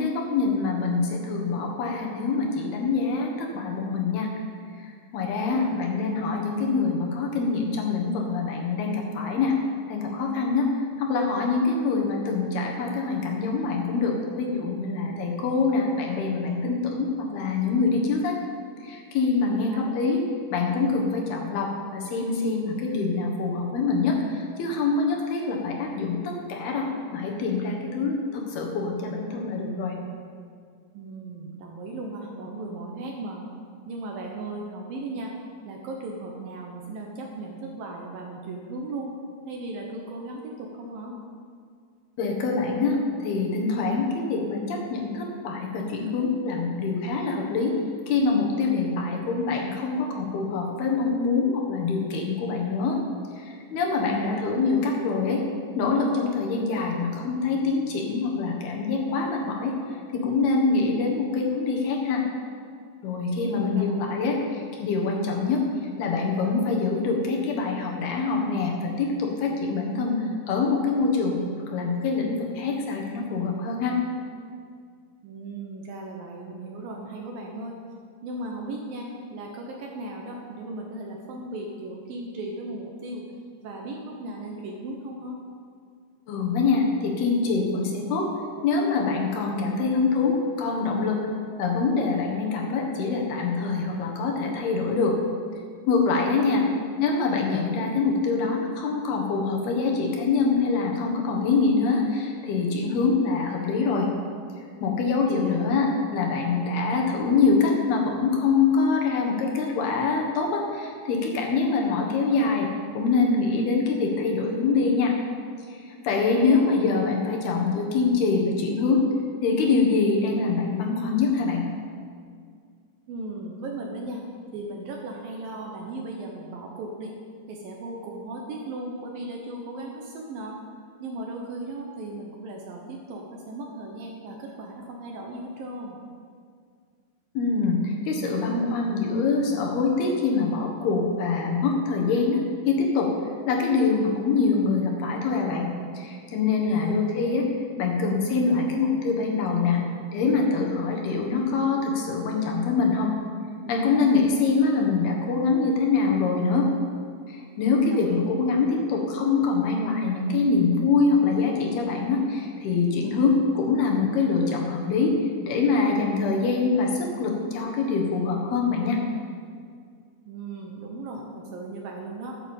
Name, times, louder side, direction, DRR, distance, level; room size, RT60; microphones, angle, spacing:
voice 1, 0.0-4.3 4.8-9.6 9.9-10.7 11.0-18.4 18.8-20.2 20.5-30.0 42.2-47.8 48.1-53.0 53.4-55.4 55.8-59.7 60.1-62.2 63.0-65.6 66.0-70.2 70.5-71.4 71.7-74.0 86.3-88.3 88.6-91.2 91.6-95.2 95.9-96.6 97.0-104.1 104.8-115.1 115.7-119.1 119.4-121.7 137.3-143.1 143.5-145.7 145.9-147.4 147.8-149.8 150.1-153.1 153.7-156.7 157.3-165.1 165.4-169.0, left 4 dB, 70° left, 0 dB, 3.1 m, -24 dB
voice 2, 5.4-5.8 19.5-19.9 30.9-33.5 33.9-35.3 35.6-39.1 39.5-41.1 54.0-54.4 63.4-64.1 75.2-77.8 78.2-83.3 83.6-85.4 96.3-96.8 105.3-105.7 116.4-116.9 123.1-124.2 124.5-127.2 127.5-130.6 131.0-136.0 146.6-147.0 157.9-158.3 170.3-172.4, right 2 dB, 70° right, 0 dB, 2.4 m, -36 dB
13.0 x 8.5 x 7.2 m, 2.1 s
omnidirectional pair, 5.1 m